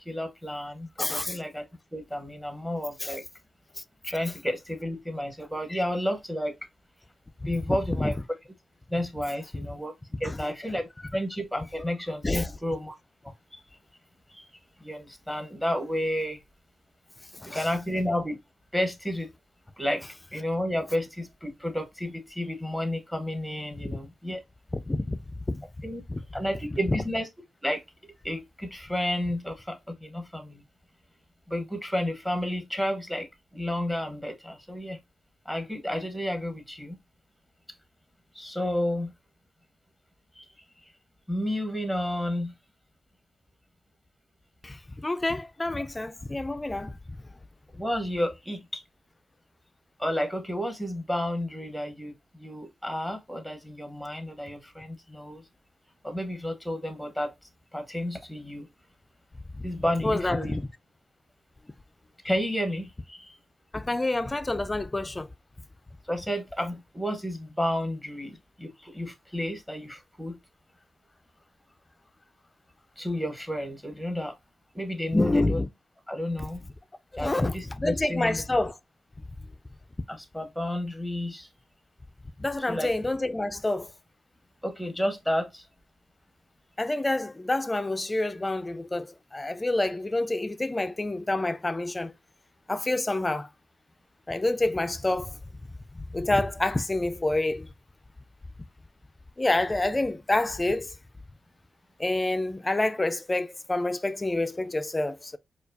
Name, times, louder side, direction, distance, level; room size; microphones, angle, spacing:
voice 1, 0.1-1.6 1.9-3.2 4.0-6.6 7.4-8.1 8.9-9.9 10.2-13.0 14.3-14.5 14.8-16.4 17.5-18.4 18.7-19.3 19.8-20.0 20.3-24.4 25.8-26.0 26.3-27.3 27.6-27.8 28.2-30.6 31.5-33.3 33.5-35.0 35.5-37.0 38.3-39.1 40.3-40.6 41.3-42.5 47.7-48.8 50.0-55.4 56.0-57.3 57.7-58.7 59.6-60.6 62.2-63.4 66.1-70.4 73.0-74.3 74.7-75.6 76.1-76.6 77.2-78.4 80.1-81.5 82.7-82.9 84.6-85.6, left 1 dB, ahead, 0.8 m, -31 dB
voice 2, 1.0-1.4 3.0-3.1 5.7-5.8 8.0-8.1 10.2-10.4 12.2-12.5 17.3-17.7 23.8-23.9 24.7-25.2 25.5-25.6 26.1-26.2 26.9-27.0 44.6-47.0 59.5-59.6 60.0-60.7 63.7-65.3 75.1-75.7 77.1-78.7 82.4-83.9 86.8-92.1 92.7-93.5 94.3-95.3 95.9-97.7 99.4-100.9 102.0-105.4, left 2 dB, 20° left, 0.3 m, -28 dB
4.6 x 2.3 x 2.5 m
cardioid pair, 95°, 0 cm